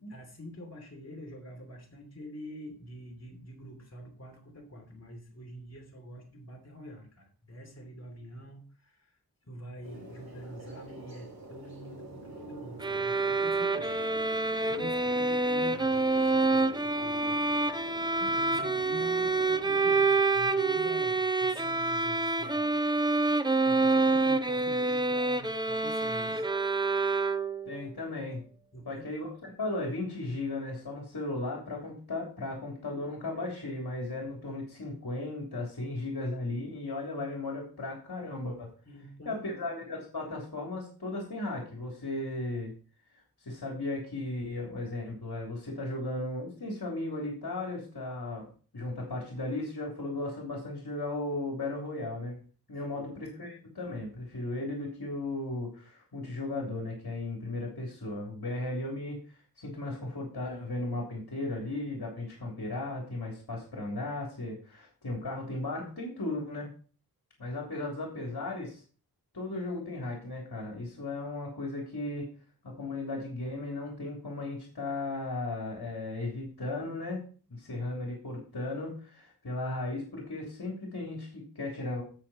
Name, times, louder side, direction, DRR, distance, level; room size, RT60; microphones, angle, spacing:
voice 1, 0.1-9.2 9.4-17.4 18.2-22.7 23.6-26.5 28.7-29.0 38.9-39.4 52.9-53.1, equal, 40° left, 1 dB, 3.0 m, -46 dB
sound 1, 9.8-20.0, right 2 dB, 65° right, 3.2 m, -46 dB
sound 2, 12.8-27.8, right 3 dB, 10° right, 0.7 m, -27 dB
voice 2, 27.7-28.4 28.9-38.7 39.2-42.7 43.1-48.5 48.7-52.4 52.7-66.7 67.4-68.8 69.3-72.3 72.6-77.2 77.5-82.0, left 2 dB, 70° left, -1 dB, 3.3 m, -36 dB
17.0 x 5.8 x 4.3 m, 0.40 s
wide cardioid pair, 85°, 39 cm